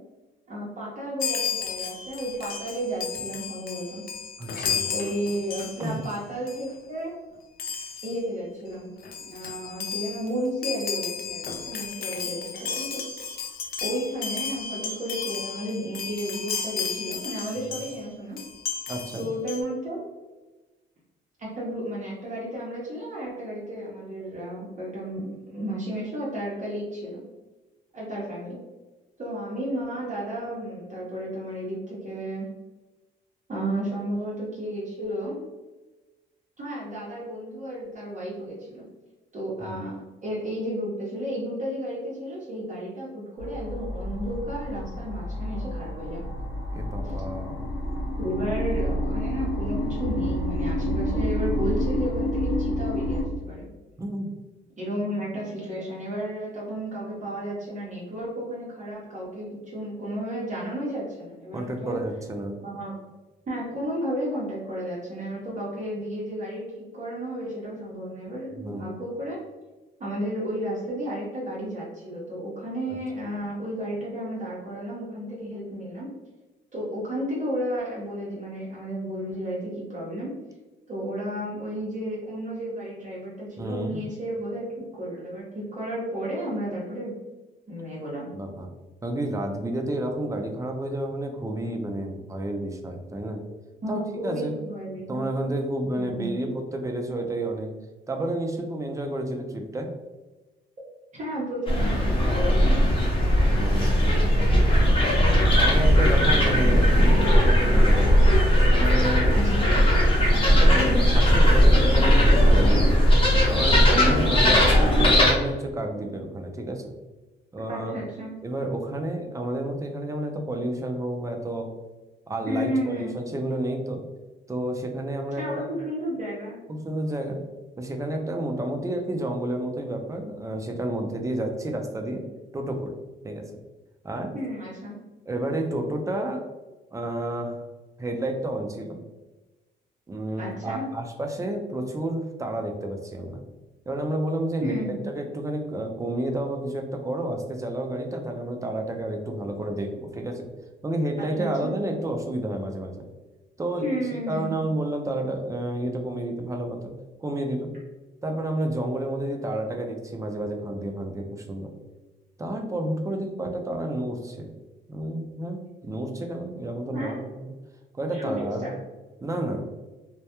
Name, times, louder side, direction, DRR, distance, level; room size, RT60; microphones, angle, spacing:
voice 1, 0.5-4.0 4.9-7.1 8.0-8.9 9.2-13.0 13.8-18.4 19.1-20.0 21.4-27.2 27.9-28.6 29.2-32.5 33.5-35.4 36.6-38.9 39.3-46.2 47.0-47.1 48.2-53.7 54.8-62.0 62.6-63.0 63.5-66.7 66.9-69.4 70.0-76.1 76.7-80.3 80.9-84.7 84.9-87.1 87.7-88.3 93.8-95.2 95.9-96.3 101.1-102.7 109.3-109.7 114.0-114.4 117.7-118.3 122.5-123.2 125.4-126.6 134.3-134.9 140.4-140.8 144.6-145.0 151.2-151.7 153.8-154.6 166.9-167.2 168.1-168.8, right 1 dB, 40° right, -6 dB, 0.8 m, -33 dB
Chime, 1.2-6.2 6.5-6.7 7.6-8.2 8.8-8.9 9.0-18.0 18.4-19.6, left 6 dB, 50° left, 0.4 m, -33 dB
voice 2, 4.4-4.9 5.8-6.0 18.9-19.3 39.6-39.8 46.7-47.6 54.0-54.3 61.5-62.6 68.6-68.9 83.6-84.0 88.3-88.7 89.0-93.4 93.9-94.6 95.1-97.7 98.1-99.9 103.5-104.9 105.5-108.1 108.6-109.3 110.4-113.0 113.5-117.0 117.5-118.0 118.4-121.7 122.3-124.0 124.5-125.7 126.7-127.4 127.8-132.2 132.5-132.9 133.2-133.6 134.0-134.3 135.3-136.4 136.9-137.6 138.0-139.0 140.1-143.4 143.9-150.5 150.8-153.0 153.6-153.9 154.3-156.9 157.2-157.7 158.2-161.7 162.4-164.5 164.9-167.5 167.9-168.7 169.2-169.7, right 1 dB, 15° right, 3 dB, 0.4 m, -30 dB
sound 1, 43.4-53.2, equal, 85° left, 0.8 m, -29 dB
Penguin Colony at Danco Island at Antarctica Peninsula, 101.7-115.3, equal, 25° left, 0.8 m, -18 dB
2.2 x 2.1 x 2.8 m, 1.1 s
cardioid pair, 90°, 20 cm